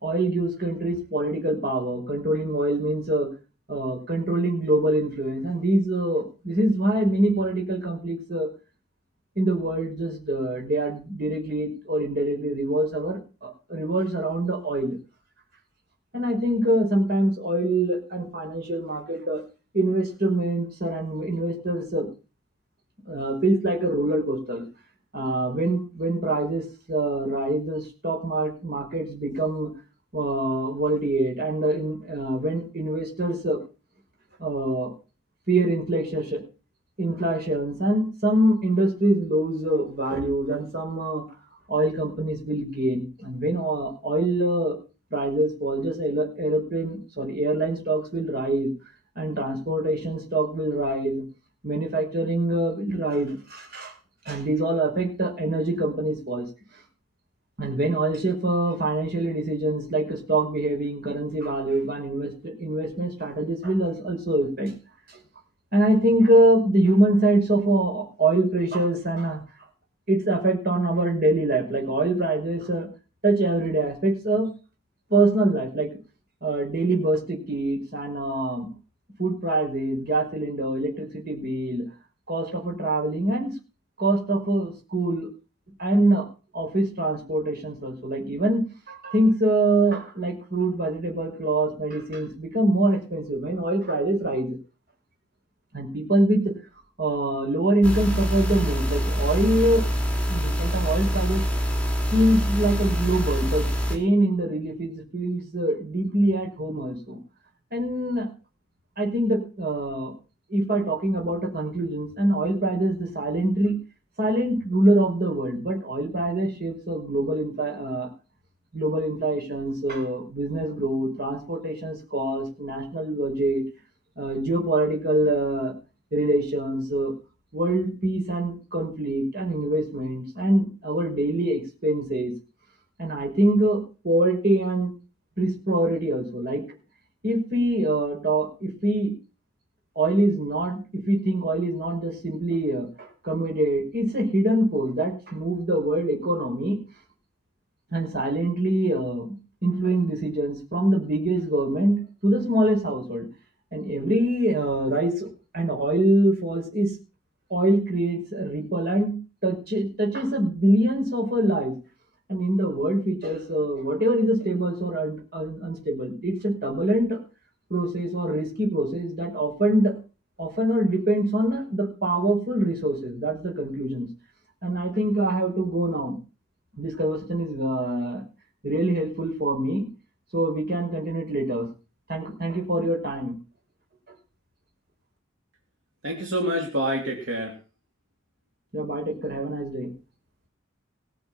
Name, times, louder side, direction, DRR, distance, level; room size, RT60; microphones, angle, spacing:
voice 1, 0.0-3.3 3.7-8.5 9.4-15.0 16.1-19.4 19.7-22.1 23.1-24.6 25.1-29.7 30.1-33.6 34.4-34.9 35.5-36.4 37.0-41.3 41.7-44.8 45.1-48.7 49.2-51.2 51.6-53.9 54.3-56.5 57.6-64.7 65.7-69.4 70.1-72.9 73.2-74.5 75.1-75.9 76.4-78.7 79.2-81.9 82.3-83.5 84.0-85.3 85.8-86.3 86.5-94.6 95.7-96.5 97.0-99.9 100.3-101.4 102.1-107.2 107.7-108.3 109.0-110.1 110.5-113.8 114.2-118.1 118.7-123.6 124.2-125.8 126.1-127.1 127.5-132.3 133.0-134.9 135.4-136.6 137.2-139.1 140.0-146.8 147.9-149.4 149.6-153.3 153.7-155.3 155.5-157.0 157.5-161.8 162.3-167.2 167.7-170.0 170.4-174.1 174.6-176.2 176.8-178.3 178.6-179.9 180.3-181.7 182.1-183.4 188.7-189.9, right 1 dB, 55° right, 1 dB, 5.4 m, -24 dB
sound 1, 97.8-104.0, equal, 5° left, 3.6 m, -25 dB
voice 2, 186.0-187.6, equal, 80° right, 0 dB, 3.0 m, -27 dB
20.0 x 7.0 x 5.9 m, 0.34 s
head